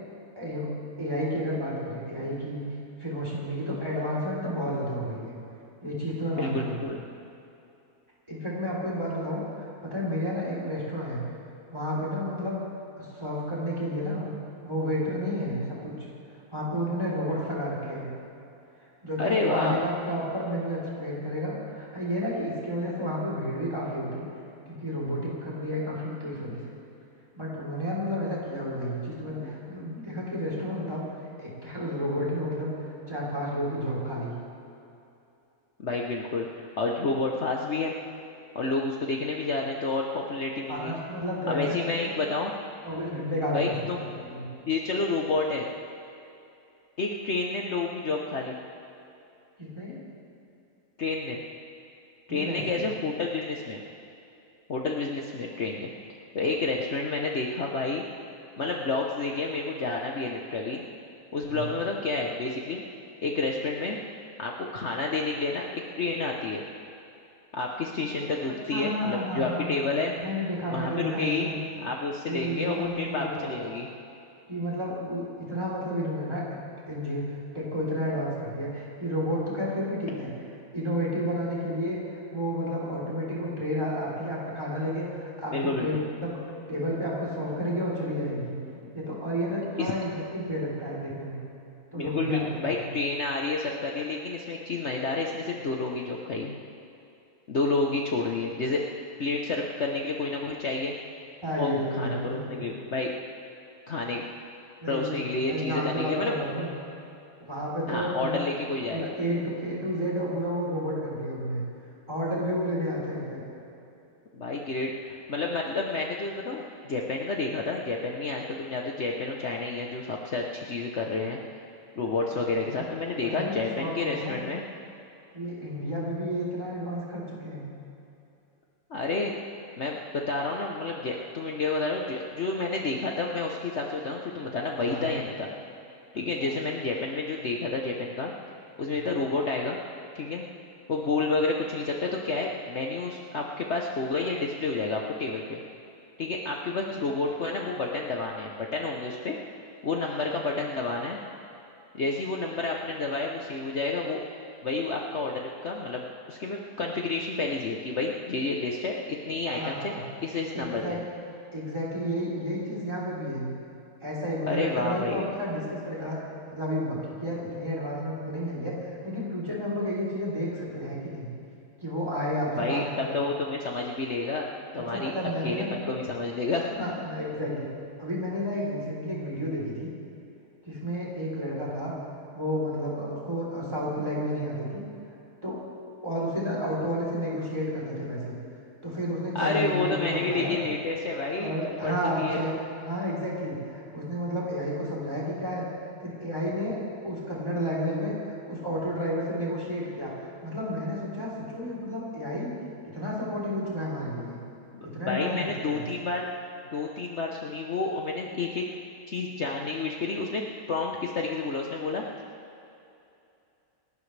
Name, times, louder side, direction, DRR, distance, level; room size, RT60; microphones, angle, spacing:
voice 1, 0.4-2.7 3.0-5.3 5.8-6.8 8.3-11.3 11.7-12.6 13.0-14.3 14.6-15.9 16.5-18.1 19.0-24.3 24.7-26.6 27.4-31.0 31.4-32.7 33.1-34.3 40.7-42.1 42.8-44.5 49.6-49.9 52.3-52.8 61.4-61.7 68.7-69.7 70.1-71.7 72.3-73.5 74.5-76.4 76.9-80.3 80.7-86.4 86.7-88.6 88.9-91.4 91.9-92.7 101.4-102.8 104.8-105.2 105.5-106.7 107.4-108.5 108.9-111.6 112.1-113.4 122.6-122.8 123.2-124.4 125.3-127.7 134.8-135.2 136.4-136.6 138.9-139.2 141.0-141.3 150.1-150.3 159.5-160.0 160.5-161.0 161.5-163.5 164.0-171.3 171.8-173.2 174.9-175.7 176.8-177.7 178.0-179.9 180.6-181.9 182.3-184.8 185.4-185.6 186.0-188.4 188.8-190.6 191.4-195.7 196.0-196.8 197.0-202.6 202.9-204.4 204.8-205.8, equal, 20° right, -5 dB, 3.7 m, -31 dB
voice 2, 6.4-7.0 17.3-17.4 19.2-19.8 29.4-29.5 35.8-37.9 38.5-40.9 41.5-42.5 43.5-44.0 44.7-45.7 47.0-48.6 51.0-51.4 52.3-53.8 54.7-58.0 58.6-60.8 61.3-62.8 63.2-64.0 64.4-66.6 67.5-70.1 70.7-71.5 71.8-73.9 85.5-86.0 88.8-88.9 89.8-89.9 91.9-96.6 97.5-100.9 101.6-103.1 103.9-104.2 104.9-106.3 106.6-106.7 107.9-109.1 114.3-121.4 122.0-124.6 128.9-129.4 129.8-135.5 136.1-138.3 138.8-139.8 140.1-140.4 140.9-145.6 146.2-149.4 149.8-151.2 151.9-154.2 154.6-159.9 160.2-161.0 164.5-165.3 172.6-175.1 175.4-176.9 189.3-192.4 204.7-206.3 206.7-208.6 209.1-212.0, left 3 dB, 50° left, 0 dB, 1.2 m, -30 dB
27.5 x 12.5 x 3.4 m, 2.7 s
omnidirectional pair, 1.6 m